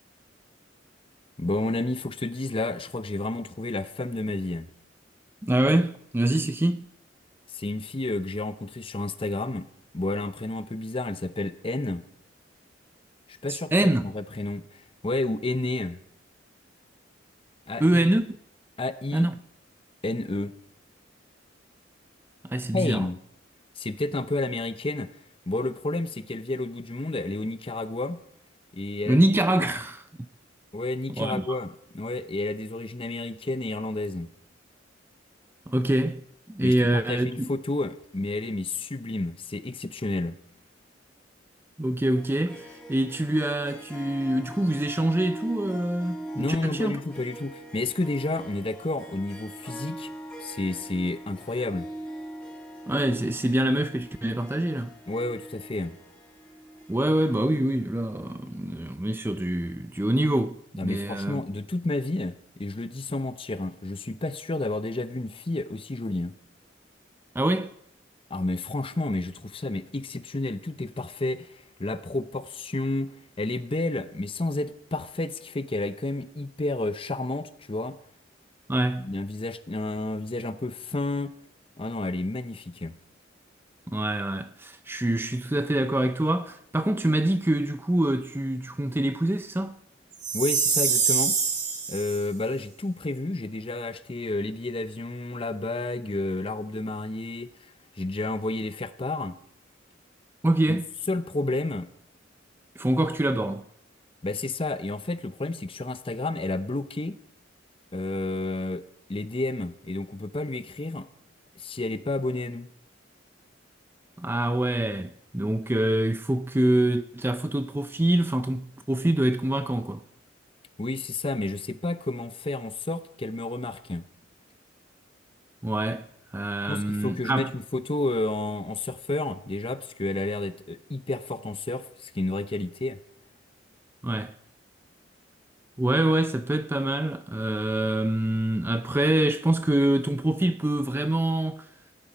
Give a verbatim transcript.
Bon, mon ami, faut que je te dise, là, je crois que j'ai vraiment trouvé la femme de ma vie. Ah ouais? Vas-y, c'est qui? C'est une fille euh, que j'ai rencontrée sur Instagram. Bon, elle a un prénom un peu bizarre, elle s'appelle N. Je suis pas sûr que ça son N. vrai prénom. Ouais, ou Aîné. A-I, E N E? Ah non. A-I-N-E. Ah, c'est bizarre. N. C'est peut-être un peu à l'américaine. Bon, le problème, c'est qu'elle vit à l'autre bout du monde, elle est au Nicaragua. Et elle Le a des... Nicaragua. Ouais, Ouais, bah. Nicaragua. Ouais, et elle a des origines américaines et irlandaises. Ok. Mais je Et t'ai partagé euh, une tu- photo, mais elle est mais sublime, c'est exceptionnel. ok, ok. Et tu lui as, tu, du coup, vous échangez et tout, euh, vous Non, non, tchatchez pas un du peu? tout, pas du tout. Mais est-ce que déjà, on est d'accord, au niveau physique, c'est c'est incroyable. Ouais, c'est c'est bien la meuf que tu m'avais partagée là. Ouais, ouais, tout à fait. Ouais, ouais, bah oui, oui. Là, on est sur du, du haut niveau. Non, mais Mais euh, franchement, de toute ma vie, et je le dis sans mentir, hein, je suis pas sûr d'avoir déjà vu une fille aussi jolie. Hein. ah ouais? Alors, mais franchement, mais je trouve ça mais exceptionnel. Tout est parfait, la proportion, elle est belle, mais sans être parfaite, ce qui fait qu'elle est quand même hyper euh, charmante, tu vois. Ouais. Il y a un visage, un visage un peu fin. Ah non, elle est magnifique. Ouais, ouais. Je suis, je suis tout à fait d'accord avec toi. Par contre, tu m'as dit que du coup, euh, tu, tu comptais l'épouser, c'est ça? Oui, c'est ça exactement. Euh, bah là, j'ai tout prévu. J'ai déjà acheté euh, les billets d'avion, la bague, euh, la robe de mariée. J'ai déjà envoyé les faire-part. Ok. Le Il seul problème, faut encore que tu l'abordes. bah, c'est ça. Et en fait, le problème, c'est que sur Instagram, elle a bloqué euh, les D M. Et donc, on peut pas lui écrire si elle n'est pas abonnée à nous. Ah ouais. Donc, euh, il faut que ta photo de profil, enfin, ton profil doit être convaincant, quoi. Oui, c'est ça, mais je sais pas comment faire en sorte qu'elle me remarque. Ouais. Je pense qu'il faut Euh, que je mette une ah, photo euh, en, en surfeur, déjà, parce qu'elle a l'air d'être euh, hyper forte en surf, ce qui est une vraie qualité. ouais. Ouais, ouais, ça peut être pas mal. Euh, après, je pense que ton profil peut vraiment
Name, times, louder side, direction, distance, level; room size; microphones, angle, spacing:
voice 1, 1.4-4.7 7.5-9.7 9.9-12.0 13.3-13.7 14.0-16.0 17.7-18.0 18.8-19.3 20.0-20.5 22.7-23.2 23.8-25.1 25.5-28.2 28.7-29.2 30.7-34.3 36.6-40.4 46.4-50.1 50.4-51.9 55.1-56.0 60.8-66.4 68.3-78.0 79.0-81.3 81.8-83.0 90.3-91.4 91.9-97.5 98.0-99.4 100.7-100.8 101.1-101.9 104.2-107.2 107.9-108.8 109.1-111.1 111.6-112.7 120.8-124.0 126.7-133.0, left 2 dB, 30° left, 0.6 m, -30 dB
voice 2, 5.4-6.9 13.5-14.0 17.8-18.4 19.1-19.4 22.4-23.1 29.1-30.0 31.2-31.6 35.7-37.5 41.8-47.0 52.9-54.9 56.9-61.4 67.3-67.7 78.7-79.1 83.9-89.7 100.4-100.9 102.8-103.6 114.2-120.0 125.6-126.1 126.3-127.5 134.0-134.3 135.8-141.7, right 1 dB, 10° right, 0.5 m, -25 dB
Harp, 42.2-58.9, equal, 5° left, 2.6 m, -43 dB
Chime, 90.2-92.2, right 6 dB, 40° right, 2.0 m, -25 dB
17.0 x 10.0 x 5.0 m
head